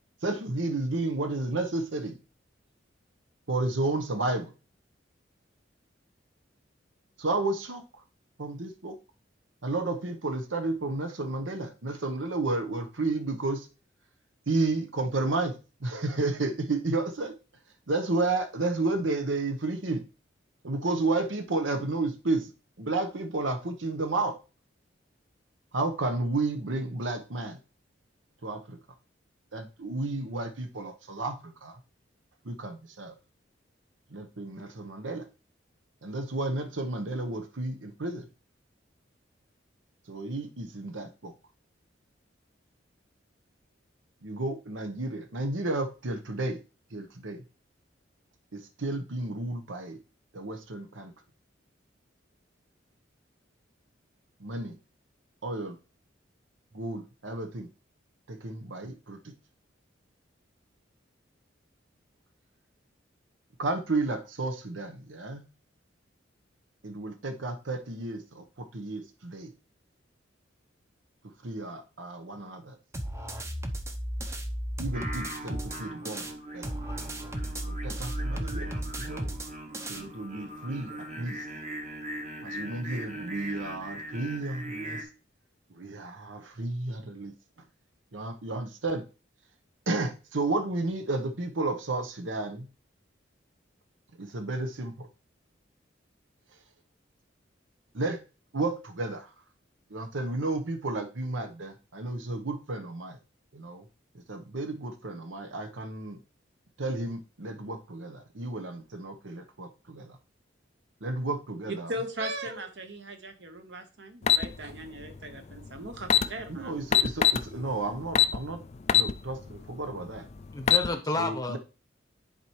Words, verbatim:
Salva Kiir is doing what is necessary for his own survival. So I was shocked from this book. A lot of people studied from Nelson Mandela. Nelson Mandela were, were free because he compromised. You understand? That's where that's when they, they free him. Because white people have no space. Black people are pushing them out. How can we bring black men to Africa? That we white people of South Africa, we can be served. Let's bring Nelson Mandela. And that's why Nelson Mandela was free in prison. So he is in that book. You go to Nigeria. Nigeria till today, till today, is still being ruled by the Western country. Money, oil, gold, everything taken by British. Country like South Sudan, yeah, it will take us thirty years or forty years today to free our, uh, one another. Even if self-free born, it will take us much years. So it will be free at least. As we mean here, we are free at least. We are free at least. You, you understand? So what we need as the people of South Sudan is a very simple. Let's work together. You understand? We know people like Big Mac there. I know he's a good friend of mine. You know, he's a very good friend of mine. I can tell him, let's work together. He will understand, okay, let's work together. Let's work together. You still trust him after he hijacked your room last time? No, it's, it's, it's, no, I'm not, I'm not, no, trust me, forgot about that.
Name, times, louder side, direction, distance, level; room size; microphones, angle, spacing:
voice 1, 0.2-2.2 3.5-4.5 7.2-8.0 8.4-8.9 9.6-13.7 14.5-17.3 17.9-20.0 20.6-22.5 22.8-24.4 25.7-27.6 28.4-28.8 29.5-31.8 32.4-33.1 34.1-35.3 36.0-38.2 40.1-41.3 44.2-46.6 46.9-47.4 48.5-50.0 50.3-51.1 54.4-54.8 55.4-55.8 56.7-57.7 58.3-59.2 63.6-65.4 66.8-69.5 71.4-72.8 74.8-76.3 76.5-76.7 77.6-79.3 79.9-81.4 82.4-85.0 85.8-87.3 88.1-89.0 89.9-92.7 94.2-95.1 97.9-98.2 98.5-99.3 99.9-103.2 103.5-103.8 104.1-106.2 106.8-110.2 111.0-111.9 116.5-118.6 118.9-120.3 121.2-121.6, right 2 dB, 85° right, 0.9 m, -32 dB
sound 1, 72.9-76.3 76.6-80.0, right 1 dB, 15° right, 0.6 m, -34 dB
Singing, 74.9-85.0, right 1 dB, 40° right, 1.2 m, -40 dB
voice 2, 111.7-116.7, right 1 dB, 65° right, 1.1 m, -38 dB
sound 2, 114.3-114.5 115.7-115.8 116.0-116.3 116.9-117.4 118.1-118.4 118.9-119.1 119.6-119.7 120.4-120.9, left 9 dB, 35° left, 0.4 m, -20 dB
voice 3, 120.5-121.6, left 2 dB, 20° left, 0.7 m, -30 dB
10.5 x 4.3 x 3.1 m
head